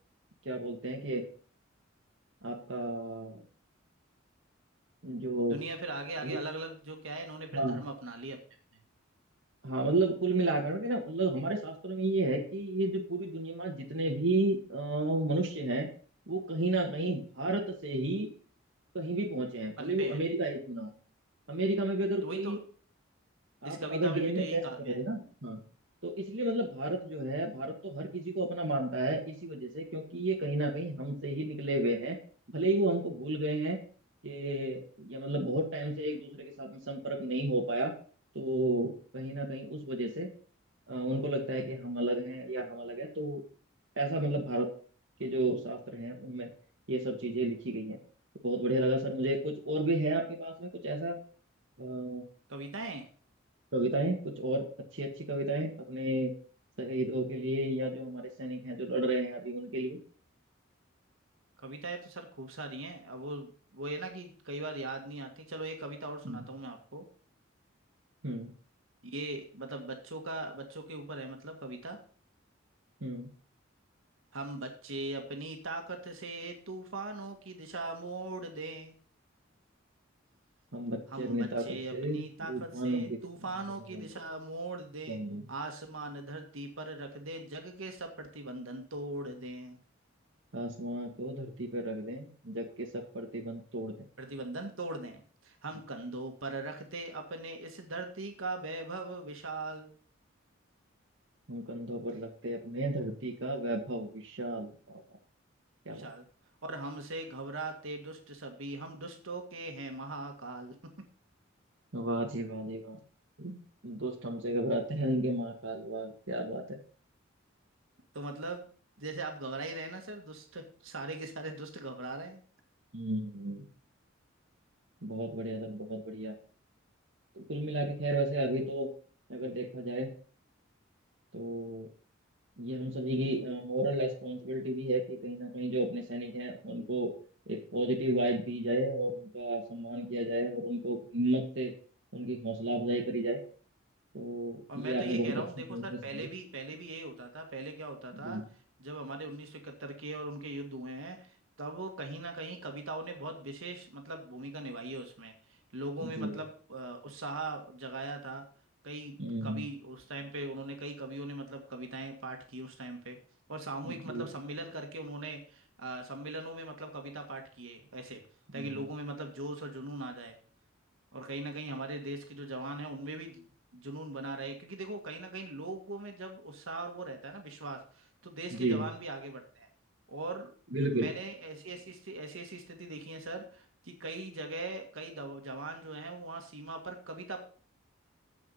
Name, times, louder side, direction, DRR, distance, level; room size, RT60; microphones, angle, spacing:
voice 1, 0.4-1.3 2.4-3.4 5.0-5.6 6.2-6.4 7.5-7.8 9.6-15.9 16.3-18.3 18.9-20.9 21.5-22.6 23.6-25.6 26.0-32.2 32.5-33.8 34.2-37.9 38.3-40.3 40.9-43.4 44.0-44.7 45.2-46.5 46.9-48.0 48.4-51.2 51.8-52.2 53.7-54.7 54.9-56.3 56.8-60.0 66.2-66.4 68.2-68.5 73.0-73.3 80.7-82.2 82.5-83.2 83.9-84.0 85.1-85.4 90.5-93.9 101.5-105.0 105.8-106.1 111.9-113.0 113.4-116.8 122.9-123.6 125.0-126.3 127.3-128.9 129.3-130.1 131.3-131.9 132.6-137.1 137.5-141.7 142.1-143.4 144.1-145.4 145.7-146.3 148.2-148.4 156.0-156.4 159.2-159.6 163.8-164.3 168.5-168.8 178.5-178.8 180.7-181.1, right 1 dB, 70° right, 1 dB, 1.7 m, -32 dB
voice 2, 5.5-8.4 19.8-20.2 20.7-20.9 22.2-22.6 23.6-25.0 52.5-53.1 61.6-67.0 69.0-72.0 74.3-78.9 81.1-85.2 85.5-89.8 94.2-99.9 105.9-106.2 106.6-110.7 118.1-118.6 119.0-122.4 139.9-140.2 144.7-148.4 148.8-151.3 151.6-155.3 155.7-158.4 158.8-163.2 163.5-168.2 168.5-170.3 171.1-173.4 173.7-179.7 180.1-180.5 180.9-187.4, right 2 dB, 85° right, 4 dB, 1.8 m, -40 dB
7.8 x 7.1 x 5.5 m, 0.42 s
head